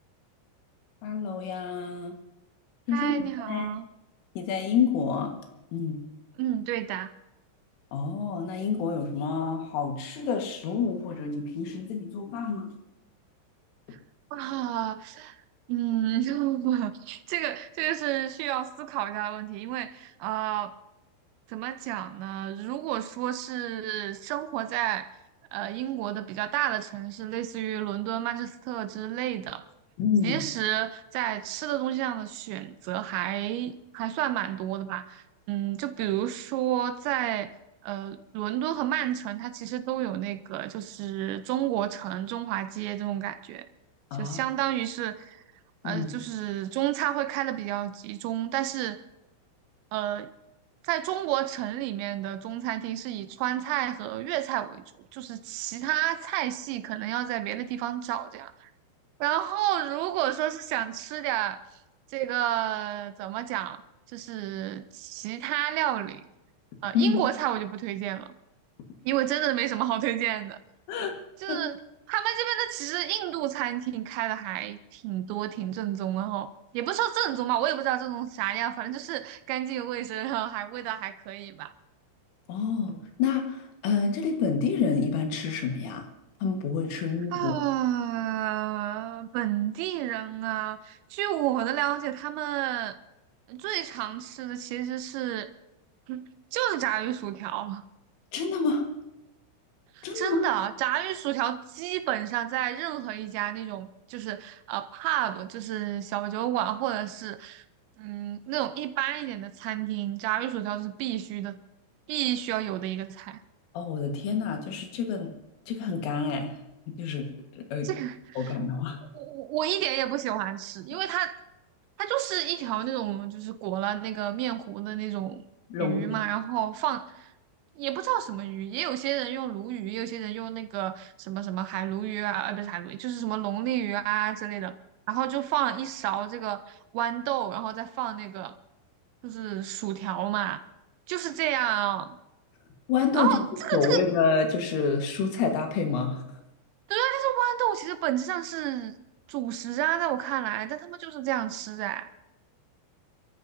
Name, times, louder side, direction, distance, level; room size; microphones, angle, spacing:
voice 1, 1.0-2.2 2.9-3.7 4.4-5.4 5.7-6.0 7.9-12.7 30.0-30.4 44.1-44.4 45.8-46.1 66.9-67.2 70.9-71.1 71.5-71.6 82.5-86.1 86.4-87.6 98.3-98.9 100.0-100.4 113.8-115.3 115.7-116.5 116.9-117.3 117.6-117.9 118.4-119.0 125.7-126.1 142.9-143.4 143.7-146.2, left 5 dB, 75° left, 4.1 m, -28 dB
voice 2, 2.9-3.9 6.4-7.1 13.9-14.0 14.3-15.4 15.7-20.7 21.5-25.1 25.5-29.7 30.2-37.5 37.8-43.7 44.2-45.4 45.8-49.0 49.9-50.3 50.8-54.8 55.1-58.7 59.2-61.6 62.1-63.8 64.1-66.2 66.8-68.3 69.1-70.6 71.4-71.8 72.1-81.7 87.0-93.0 93.5-95.5 96.1-96.2 96.5-97.8 100.0-107.6 108.0-111.6 112.1-113.4 117.8-118.6 119.1-121.4 122.0-125.4 125.8-127.3 127.8-134.7 135.1-138.6 139.2-140.6 141.1-142.2 143.1-144.0 146.9-149.0 149.3-152.1, right 13 dB, 85° right, 2.6 m, -30 dB
30.0 x 13.5 x 2.7 m
omnidirectional pair, 5.8 m